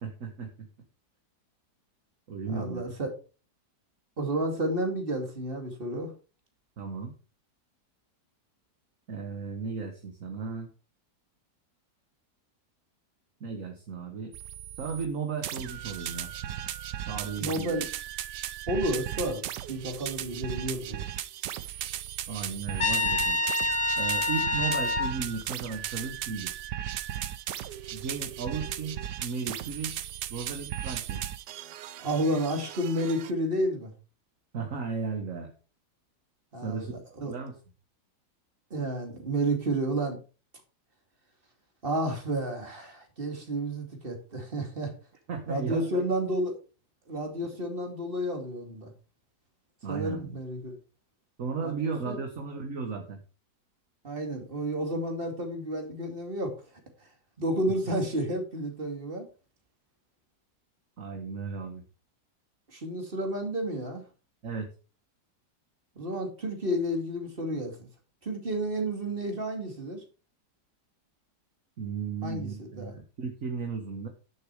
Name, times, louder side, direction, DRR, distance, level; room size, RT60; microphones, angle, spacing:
voice 1, 0.0-0.7 2.3-2.8 6.8-7.2 9.1-10.7 13.4-14.3 14.8-16.3 17.1-17.8 22.3-23.4 24.0-26.5 27.9-30.0 30.3-31.2 34.5-35.5 36.6-36.9 37.2-37.5 45.3-46.0 49.8-50.4 51.4-53.2 61.0-61.8 64.4-64.7 71.8-74.1, right 5 dB, 50° right, 4 dB, 1.7 m, -35 dB
voice 2, 2.5-3.2 4.2-6.1 17.4-17.9 18.7-21.1 32.0-33.9 36.5-37.3 38.7-40.2 41.8-44.9 45.5-46.5 47.1-48.9 49.9-50.8 51.6-52.2 54.0-56.5 57.4-59.3 62.7-64.0 66.0-67.9 68.2-70.0 72.2-72.9, right 1 dB, 30° right, 4 dB, 2.8 m, -31 dB
sound 1, 14.3-15.1 15.4-33.3, right 11 dB, 85° right, 1.4 m, -36 dB
Trumpet, 22.8-25.1, left 2 dB, 45° left, 1.9 m, -27 dB
10.5 x 6.8 x 4.8 m, 0.35 s
omnidirectional pair, 1.8 m